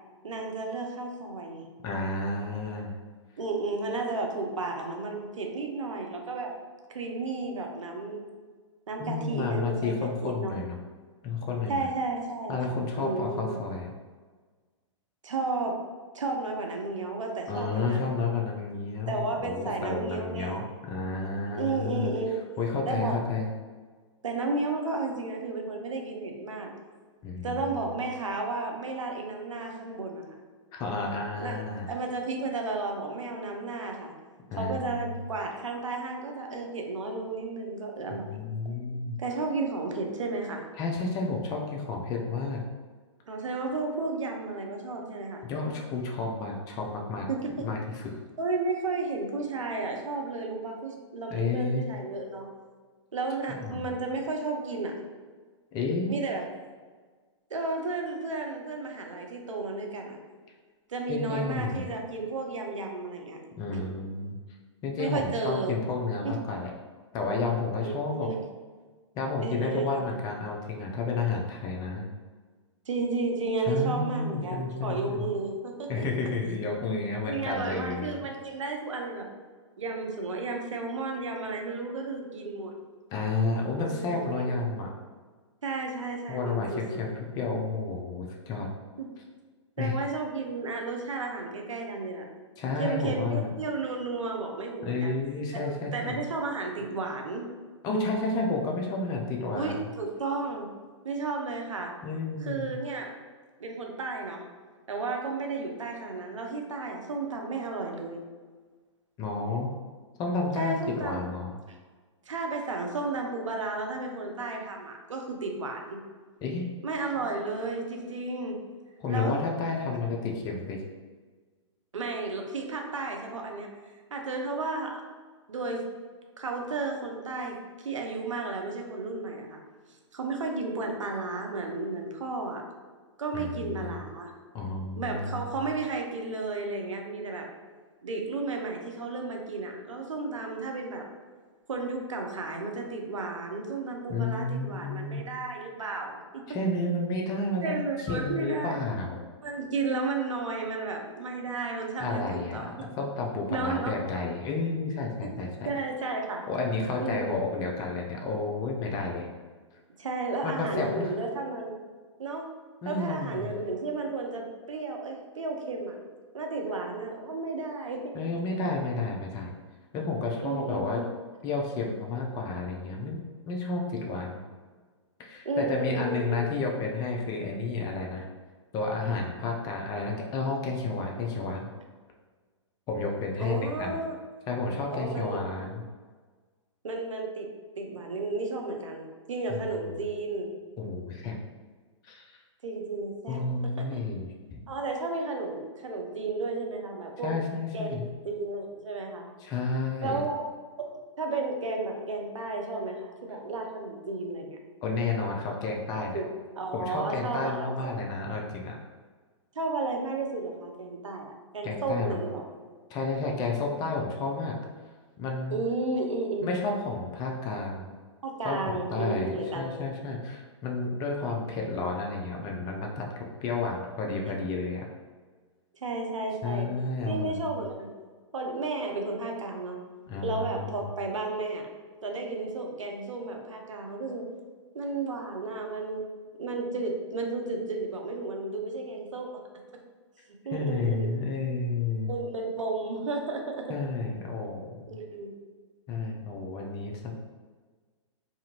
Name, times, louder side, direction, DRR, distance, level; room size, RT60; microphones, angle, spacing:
voice 1, 0.2-1.7 3.4-6.5 6.9-8.3 8.9-10.6 11.7-13.6 15.2-15.8 16.1-18.0 19.1-20.6 21.5-22.4 22.9-23.2 24.2-26.7 27.4-30.4 31.4-31.6 31.9-34.1 34.6-38.6 39.2-40.6 43.3-45.5 47.3-47.7 48.4-52.5 53.1-55.0 56.1-56.5 57.5-60.2 60.9-63.4 63.7-63.9 65.0-65.8 66.2-66.4 67.8-68.4 69.4-70.2 72.9-76.1 77.2-79.3 79.8-82.8 83.8-84.5 85.6-87.0 89.0-89.1 89.8-92.3 92.8-95.1 95.5-97.5 99.5-100.7 101.0-101.9 102.4-103.1 103.6-104.5 104.9-108.2 110.6-111.3 112.3-116.0 116.8-118.6 119.1-119.4 121.9-123.7 124.1-125.0 125.5-125.9 126.4-129.6 130.1-132.6 133.2-134.3 134.9-137.5 138.0-141.0 141.7-146.2 147.6-148.8 149.4-152.9 153.5-153.9 155.2-155.3 155.6-156.4 157.0-157.3 160.0-161.8 162.2-162.5 162.9-166.0 166.3-168.2 170.4-171.1 175.4-176.5 183.4-184.2 184.9-185.4 186.8-187.5 187.8-190.5 192.6-194.0 194.7-197.4 197.7-199.3 200.0-200.4 200.8-204.6 206.1-206.3 206.6-207.9 209.6-212.5 215.5-216.5 218.2-219.8 225.8-226.7 227.1-227.9 228.3-229.8 230.2-231.7 232.0-234.3 234.7-236.1 236.4-239.4 240.4-241.2 242.1-243.7 244.9-245.4, right 3 dB, 80° right, 2 dB, 0.6 m, -33 dB
voice 2, 1.8-2.9 9.0-10.8 11.2-11.9 12.5-13.9 17.5-22.1 22.6-23.5 27.2-27.7 30.7-31.9 34.5-35.0 38.1-39.2 40.8-42.6 45.4-47.3 47.6-48.1 51.3-51.9 53.5-53.9 55.7-56.1 61.1-61.9 63.6-64.4 64.8-66.7 67.1-68.3 69.1-72.1 73.7-75.3 75.9-78.3 83.1-84.9 86.3-88.7 89.8-90.0 92.6-93.5 94.8-96.2 97.8-99.9 102.0-102.7 109.2-109.7 110.2-111.6 116.4-116.7 119.0-120.8 133.3-133.9 134.5-135.4 144.1-145.3 146.5-149.2 152.0-155.7 156.5-159.3 160.4-161.1 162.8-163.5 168.1-169.5 169.9-171.0 171.4-173.2 173.5-174.4 175.2-178.2 178.7-181.7 182.9-184.0 184.5-185.8 189.5-189.7 190.8-191.3 192.0-192.3 193.3-194.6 197.2-198.1 199.4-200.2 204.8-206.2 206.7-208.8 211.6-212.2 212.9-214.6 215.2-215.6 216.4-217.9 218.4-224.8 226.4-227.6 230.1-230.9 240.5-242.1 243.7-245.0 245.9-247.1, left 3 dB, 25° left, 1 dB, 0.4 m, -31 dB
2.6 x 2.4 x 2.9 m, 1.5 s
hypercardioid pair, 120°, 16 cm